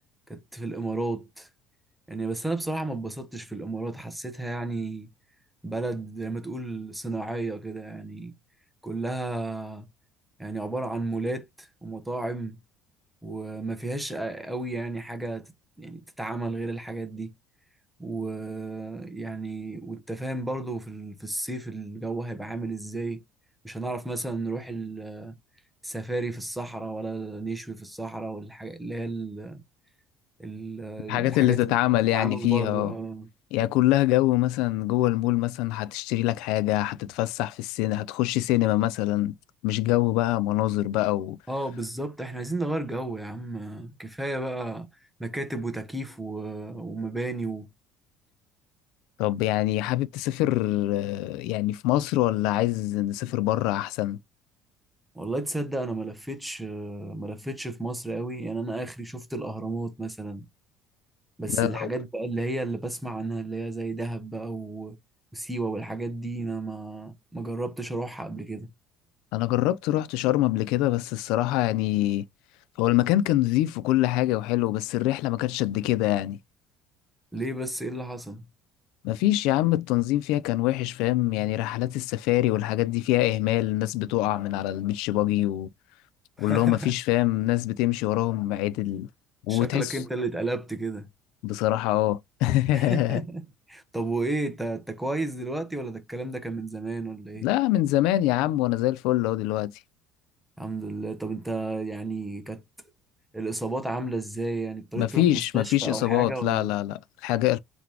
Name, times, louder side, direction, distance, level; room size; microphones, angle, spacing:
voice 1, 0.3-1.5 2.1-5.1 5.6-8.3 8.8-9.9 10.4-12.6 13.2-15.5 15.8-17.3 18.0-23.2 23.6-25.4 25.8-29.6 30.4-31.8 32.1-33.3 41.5-44.9 45.2-47.7 55.1-60.4 61.4-65.0 65.3-68.7 77.3-78.4 86.4-86.9 89.5-91.1 92.7-93.4 93.7-97.5 100.6-102.6 103.3-106.7, right 2 dB, 5° right, 0.8 m, -33 dB
voice 2, 31.1-32.9 33.5-39.3 39.6-41.4 49.2-54.2 61.5-61.9 69.3-72.3 72.8-76.4 79.0-85.7 86.4-89.1 89.5-90.0 91.4-93.2 97.4-99.7 105.0-107.6, left 15 dB, 80° left, 0.4 m, -24 dB
3.9 x 2.9 x 3.3 m
cardioid pair, 160°, 0 cm